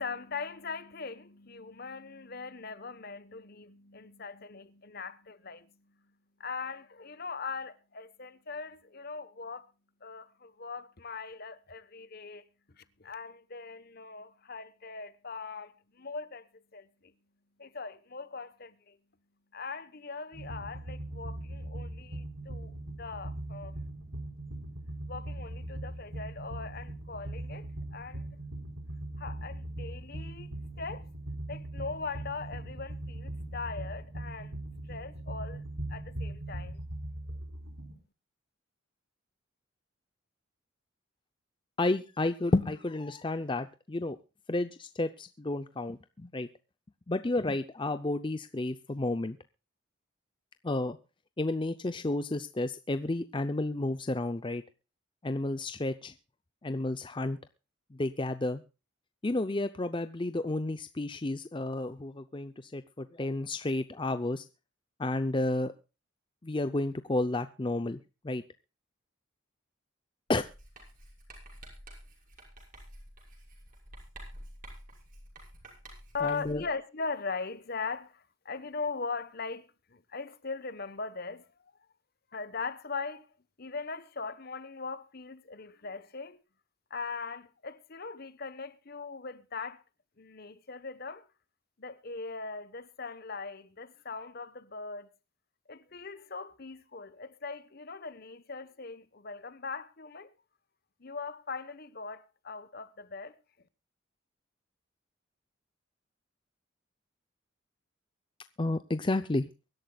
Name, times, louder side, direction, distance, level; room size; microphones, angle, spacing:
voice 1, 0.0-5.8 6.4-9.6 10.0-12.4 12.8-17.1 17.6-19.0 19.5-23.7 25.1-28.3 29.2-30.5 30.8-31.1 31.5-34.5 34.9-35.6 35.9-36.8 76.1-81.5 82.3-83.3 83.6-86.4 86.9-89.8 90.2-91.3 91.8-95.1 95.7-100.3 101.0-103.4, left 4 dB, 50° left, 1.1 m, -40 dB
sound 1, 20.3-37.9, right 1 dB, 85° right, 4.4 m, -40 dB
voice 2, 41.8-44.2 44.5-46.5 47.1-49.4 50.6-51.0 51.4-54.6 55.2-56.1 56.6-57.4 57.9-58.6 59.2-64.4 65.0-65.7 66.4-68.4 70.3-70.4 76.2-76.7 108.6-109.5, left 2 dB, 25° left, 0.6 m, -31 dB
Writing, 70.3-76.7, right 1 dB, 45° right, 6.3 m, -50 dB
23.5 x 12.0 x 2.3 m
head